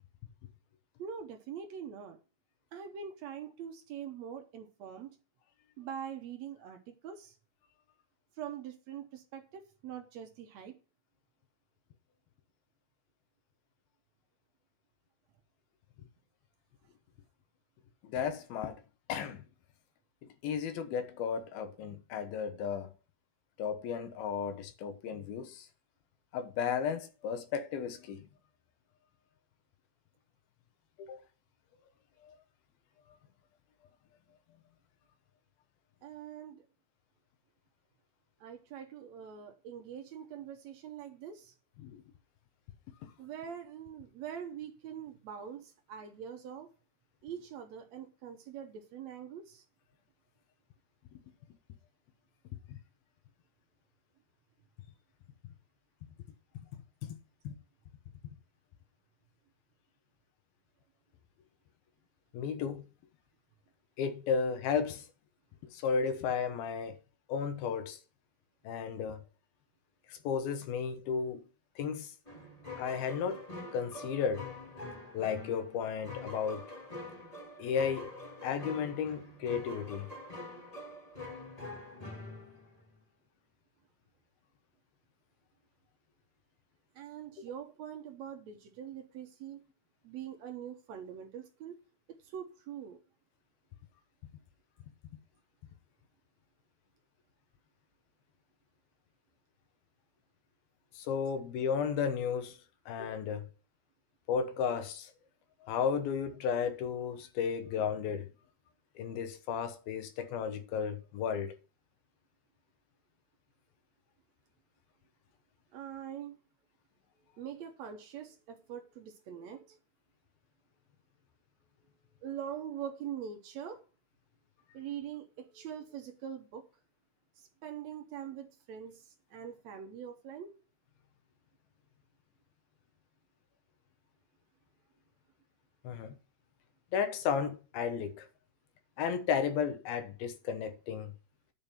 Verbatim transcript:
No, definitely not. I've been trying to stay more informed by reading articles from different perspectives, not just the hype. That's smart. It's easy to get caught up in either the utopian or dystopian views. A balanced perspective is key. And I try to uh, engage in conversation like this where where we can bounce ideas off each other and consider different angles. Me too. It uh, helps solidify my own thoughts and uh, exposes me to things I had not considered, like your point about A I augmenting creativity. And your point about digital literacy being a new fundamental skill, it's so true. So, beyond the news and uh, podcasts, how do you try to stay grounded in this fast paced technological world? I make a conscious effort to disconnect, long work in nature, reading actual physical book, spending time with friends and family offline. Mhm. That sounds idyllic. I'm terrible at disconnecting.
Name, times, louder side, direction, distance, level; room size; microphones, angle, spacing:
voice 1, 1.0-2.2 2.7-5.2 5.8-7.4 8.3-10.7 36.0-36.6 38.4-41.5 43.2-46.7 47.2-49.6 86.9-89.6 90.0-91.8 92.2-93.0 115.7-116.4 117.4-119.8 122.2-123.8 124.7-126.7 127.4-130.5, right 8 dB, 85° right, 1.5 m, -43 dB
voice 2, 18.0-18.8 19.1-19.4 20.4-22.9 23.6-25.7 26.3-28.3 31.0-31.2 32.2-32.4 41.8-42.0 43.0-43.1 52.7-52.8 57.4-57.6 62.3-62.9 64.0-65.1 65.7-67.0 67.3-68.0 68.6-69.2 70.1-71.4 71.8-72.1 72.8-73.5 73.7-74.5 75.1-76.7 77.6-78.1 78.4-80.1 101.0-102.6 102.9-103.5 104.3-105.1 105.6-108.3 109.0-111.6 135.8-136.1 136.9-138.3 139.0-141.1, left 6 dB, 75° left, 2.8 m, -34 dB
Funny Background Music Orchestra (Loop), 72.2-82.9, left 2 dB, 40° left, 0.5 m, -45 dB
9.5 x 5.4 x 5.8 m
omnidirectional pair, 4.6 m